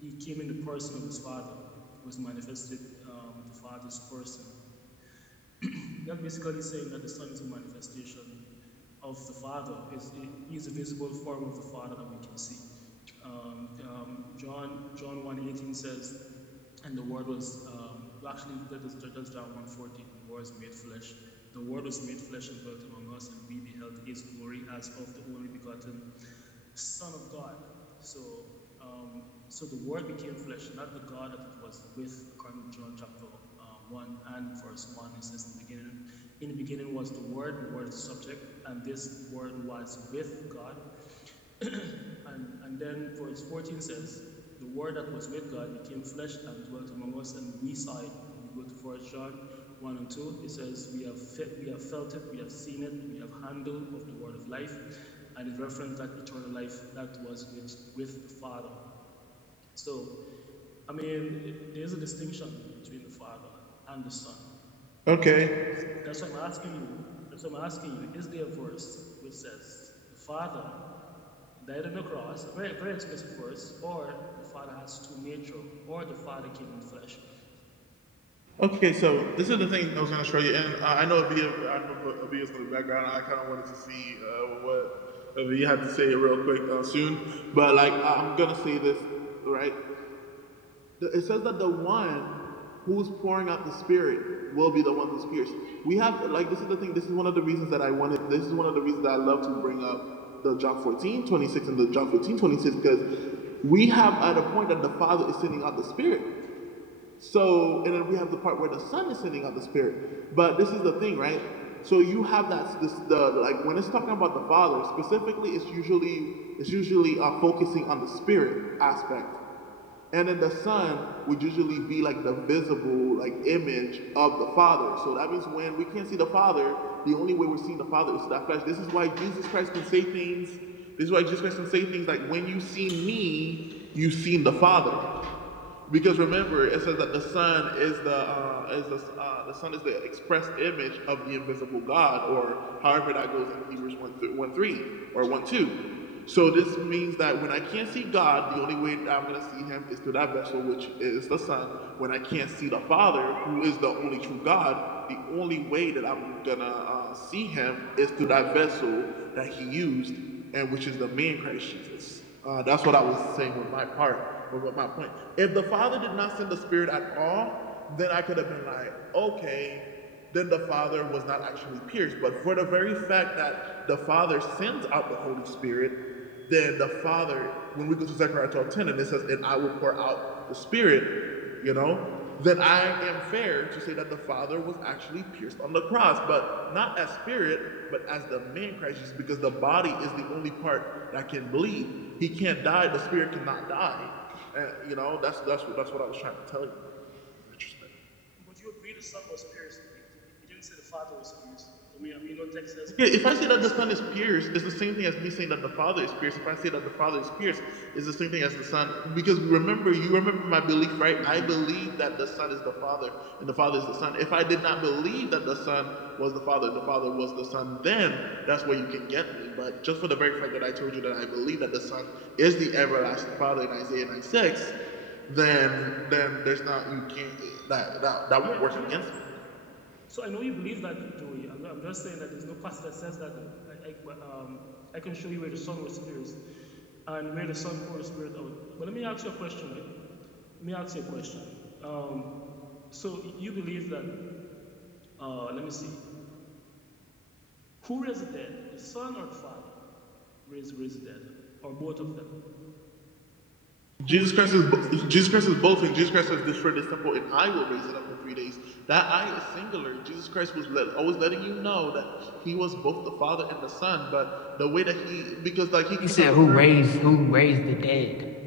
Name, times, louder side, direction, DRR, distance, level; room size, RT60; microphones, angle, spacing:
voice 1, 0.0-1.6 2.0-4.6 5.1-5.3 5.6-8.4 9.0-12.6 13.2-16.1 16.8-21.1 21.5-27.6 28.0-28.4 28.8-29.2 29.5-38.4 38.6-41.9 42.2-44.2 44.6-48.1 48.4-58.8 59.8-60.1 60.9-63.6 63.9-64.5 66.0-67.0 67.3-69.0 69.2-69.9 70.2-70.7 71.6-74.2 74.5-77.4 198.4-200.0 200.5-203.0 203.6-203.9 211.2-211.5 228.4-229.1 230.1-234.6 234.9-239.8 240.6-242.3 242.9-244.1 245.2-246.0 247.8-249.7 250.5-251.2 251.6-252.3 254.0-254.9, equal, ahead, 0 dB, 1.0 m, -40 dB
voice 2, 65.1-65.5 78.6-84.9 85.4-89.0 89.4-89.7 91.0-92.4 92.9-100.0 100.4-103.3 103.6-106.2 107.2-109.9 110.3-111.5 111.8-116.3 116.6-119.2 120.1-126.8 127.0-130.5 131.0-133.6 133.9-135.4 135.9-142.5 142.8-144.8 145.1-145.7 146.3-151.7 152.0-154.8 155.1-159.0 159.3-160.1 160.5-164.2 164.5-165.1 165.4-167.5 167.9-169.8 170.3-173.6 173.9-175.9 176.5-180.2 180.5-181.0 181.6-182.0 182.4-186.4 186.7-187.6 187.9-190.8 191.1-191.9 192.2-194.1 194.3-196.7 197.6-197.7 203.0-207.6 207.9-213.1 213.4-215.9 216.2-218.2 218.5-222.1 222.4-225.0 225.3-229.0 254.0-264.3 264.6-266.6, right 4 dB, 35° right, 9 dB, 0.4 m, -26 dB
Car, 132.8-135.6 135.9-137.7, equal, 20° left, 2.7 m, -47 dB
voice 3, 266.0-268.3, left 5 dB, 85° left, 12 dB, 0.5 m, -19 dB
14.0 x 5.3 x 9.1 m, 3.0 s
head